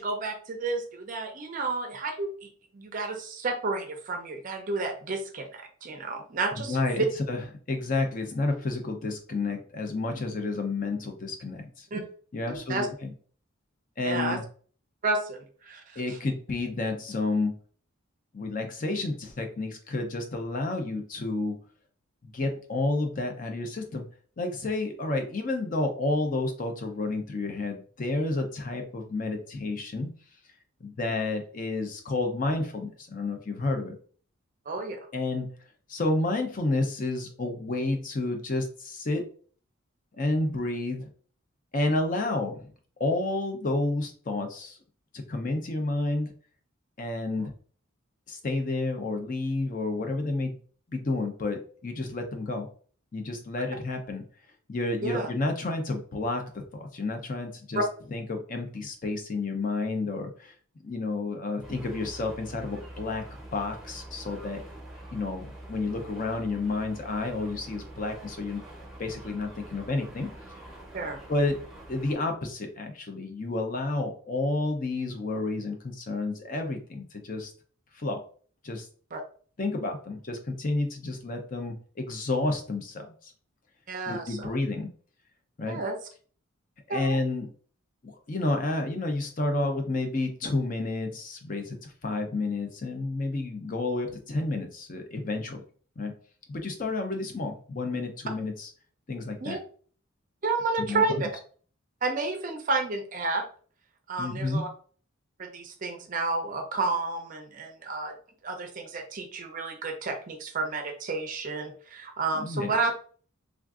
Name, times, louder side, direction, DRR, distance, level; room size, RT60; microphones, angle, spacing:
voice 1, 0.0-6.8 11.9-12.0 12.5-12.9 14.0-14.4 15.0-16.2 34.7-35.0 55.0-55.3 57.7-57.8 70.9-71.2 79.1-79.2 83.9-84.5 85.7-86.0 86.9-87.2 99.4-99.6 100.4-101.3 102.0-103.4 104.1-104.7 105.4-108.1 108.4-112.9, right 3 dB, 40° right, 4 dB, 0.4 m, -31 dB
voice 2, 6.7-7.4 7.7-11.9 12.3-13.1 14.0-14.4 16.0-17.6 18.3-21.6 22.2-24.0 24.4-30.1 30.8-33.9 35.1-35.5 35.9-39.2 40.2-41.1 41.7-42.7 43.0-44.8 45.1-46.3 47.0-47.5 48.3-50.6 50.9-52.7 53.1-54.2 54.7-57.8 58.1-60.5 60.8-63.2 63.5-64.6 65.1-68.6 69.0-70.3 71.3-71.6 71.9-77.5 77.9-78.2 78.6-78.9 79.6-83.3 84.1-84.9 85.6-85.8 86.9-87.5 88.0-95.6 96.0-96.1 96.5-98.7 99.1-99.6 100.8-101.3 104.2-104.6 112.3-112.7, left 2 dB, 40° left, 5 dB, 0.5 m, -30 dB
sound 1, 61.6-72.1, right 1 dB, ahead, 0.8 m, -45 dB
3.4 x 2.5 x 2.4 m, 0.44 s
head